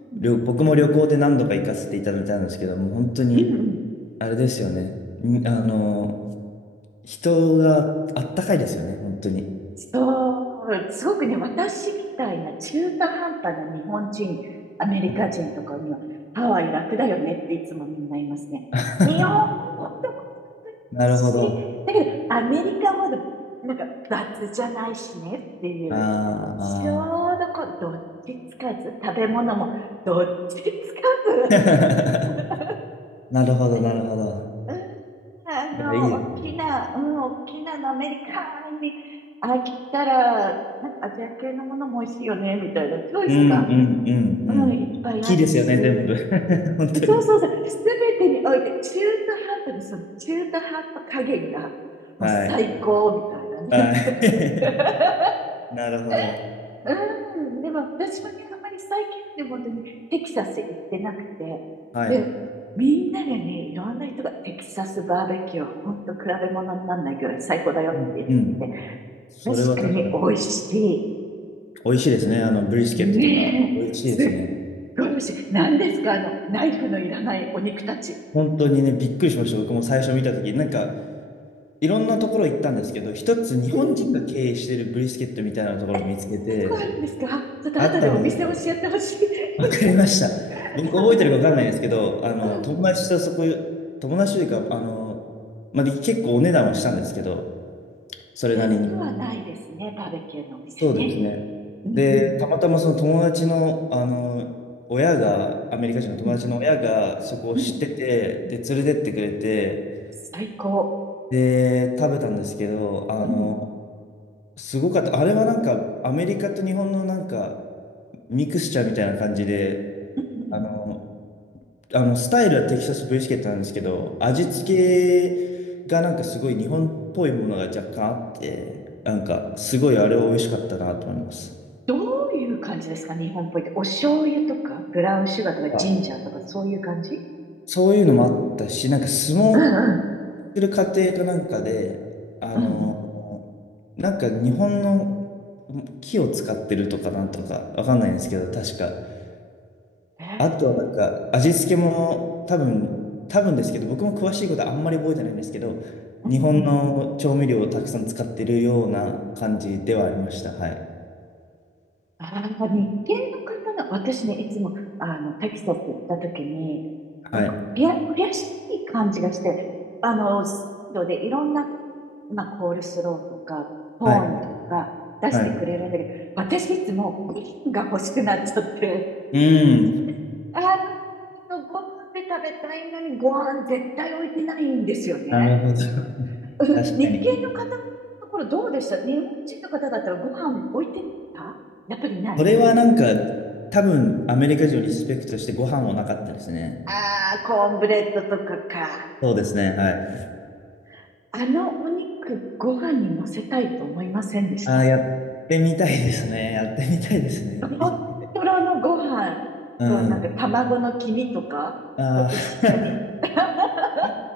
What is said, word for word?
僕も旅行で何度か行かせていただいたんですけども、本当に、うんうん。あれですよね。んあの、人があったかいですよね、本当に。そう、すごくね、私みたいな中途半端な日本人、アメリカ人とかには、ハワイ楽だよねっていつもみんな言いますね。日本語とかなるほし、だど。けどアメリカほどなんか雑じゃないしねっていう、ちょあうどこう、どっちつかず、食べ物もどっちつかあ。ず。なるほど、なるほど。うん、あいや、いいですの、大きね。な、うん、大きなのアメリカに飽きたら、なんかアジア系のものも美味しいよね、みたいなチョイうん、スが、うん、うん、うん、いっぱいある木ですよね、全部。し、本当に。そうそうそう、すべてにおいて中途半端にその中途半端加減がもうはい。最高みたいなはね。い。なるほど。うん、でも私もね、あんまり最近って本当にテキサス行ってなくて、で、はい。みんながね、いろんな人がテキサスバーベキューは本当比べ物にならないぐらい最高だよってうん、言っうん。てて、それは確かに確かに。美味しい。美味しいですね。あの、ブリスケットとか、美味ねえ、しいですすっね。ごい美味しい。何ですか、あの、ナイフのいらないお肉たち。本当にね、びっくりしました。僕も最初見たとき、なんか、いろんなところ行ったんですけど、一つ日う本人が経ん。営しているブリスケットみたいなところを見つけどこあるんて、ですか？ちょっとあっ後でおたんですよ。店教えてほしい。わかりました。僕覚えてるかわかんないですけど、あの、友達とそこ、友達というか、あの、まあ、で結構お値段はしたんですけど、それなりに。安くはないですね、バーベキューのお店そうですね。ね。うんで、たまたまその友達の、あの、親が、アメリカ人のうん。うん。友達の親がそこを知ってうん。て、で、連れてってくれて、最高。で、食べたんですけど、あうん。の、すごかった。あれはなんか、アメリカと日本のなんか、ミクスチャーみたいな感じで、うん。あの、あの、スタイルはテキサスブリスケットなんですけど、味付けがなんかすごい日本っぽいものが若干あって、なんか、すごいあれは美味しかったなと思います。どういう感じですか、日本っぽいって？お醤油とか、ブラウンシュガーとか、ジンジャーとか、そういう感じ？そういうのもあったし、なんかスうんモークうんする過程かなんかで、あうんうん。の、なんか日本の木を使ってるとかなんとかわかんないんですけど、確か。あとはなんか味付けも多分、多分ですけど、僕も詳しいことはあんまり覚えてないんですけど、日本の調味料をたくさん使ってるような感じではありました。はい。ああ、日系の方の、私ね、いつも、あの、テキサス行った時に、なんか、はい。悔悔しい感じがして、あの、サイドでいろんな、まあ、コールスローとか、コはい。ーンとか出してくはれるんだけど、私いつもご飯が欲しくなっちゃって、い。うん。あの、ご飯で食べたいのにご飯絶対置いてないんですよなるほど。ね。確か日系の方のに。ところどうでした？日本人の方だったらご飯置いてた？やっぱりない。これはなんか、多分アメリカ人をリスペクトしてご飯もなかったですね。ああ、コーンブレッドとかか。そうですね。はい。あのお肉、ご飯に乗せたいと思いませんでしああ、た？やってみたいですね。やってみたいですね。トロのご飯うとなんかん。卵の黄身とかとあ一緒に。あ。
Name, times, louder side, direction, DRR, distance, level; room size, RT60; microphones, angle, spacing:
voice 1, 0.2-3.4 4.2-6.2 7.0-9.4 18.7-19.3 20.9-21.6 25.9-27.1 31.5-32.3 33.3-34.5 35.8-36.5 43.3-44.7 45.2-47.1 52.2-52.5 53.7-54.7 55.7-56.3 61.9-62.2 67.9-68.5 69.5-70.1 71.8-73.1 73.4-74.5 78.3-80.9 81.8-86.8 87.8-88.6 89.6-90.5 90.8-93.6 94.0-95.2 95.7-97.5 98.4-98.9 100.8-101.4 101.9-104.5 104.9-107.7 108.0-109.8 111.3-113.7 114.6-117.6 118.3-119.8 120.5-121.0 121.9-125.4 125.9-131.5 135.7-135.9 137.7-139.6 140.6-142.0 142.4-143.4 144.0-145.1 145.7-149.0 150.4-152.9 153.3-155.9 156.3-160.8 167.3-167.5 174.0-174.2 175.3-175.5 179.3-180.0 185.3-186.3 186.8-187.2 192.4-193.3 193.7-196.8 199.2-200.2 204.7-205.1 205.5-207.6 209.8-210.2 212.0-213.0, left 3 dB, 40° left, 7 dB, 0.4 m, -21 dB
voice 2, 3.3-3.8 9.9-14.4 14.8-16.0 16.3-18.6 19.0-20.1 20.6-20.7 21.4-21.5 21.9-23.2 23.6-26.0 26.8-28.0 28.3-30.3 31.0-31.5 32.6-32.8 34.7-35.0 35.5-39.0 39.4-39.6 39.9-40.6 40.8-43.6 44.5-45.4 45.8-46.0 47.1-51.7 52.2-53.9 54.6-55.4 56.1-56.4 56.8-59.8 60.1-60.6 60.9-61.1 61.4-61.6 62.1-62.3 62.8-68.2 68.7-68.9 69.4-71.0 73.0-73.7 74.2-74.3 75.0-78.1 83.7-84.1 86.7-89.7 90.5-91.1 92.4-92.8 98.5-98.6 98.9-101.1 101.8-102.3 106.2-106.4 107.5-107.8 110.3-110.9 113.2-113.5 120.3-120.6 131.9-136.2 136.5-137.2 139.5-140.0 142.5-142.9 150.2-150.5 156.2-156.7 162.2-166.8 167.3-167.4 167.8-168.4 168.7-169.6 170.0-170.5 170.9-171.7 172.3-173.2 173.5-173.7 174.0-174.4 174.7-174.9 175.2-179.0 180.5-180.9 181.5-185.5 186.6-187.6 188.3-191.0 191.3-191.5 191.9-192.4 196.9-199.1 200.9-201.0 201.3-204.7 207.7-207.9 208.3-209.4 209.9-211.7 212.2-212.9 213.4-214.1, right 2 dB, 15° right, 5 dB, 0.4 m, -24 dB
11.5 x 4.0 x 3.6 m, 2.3 s
head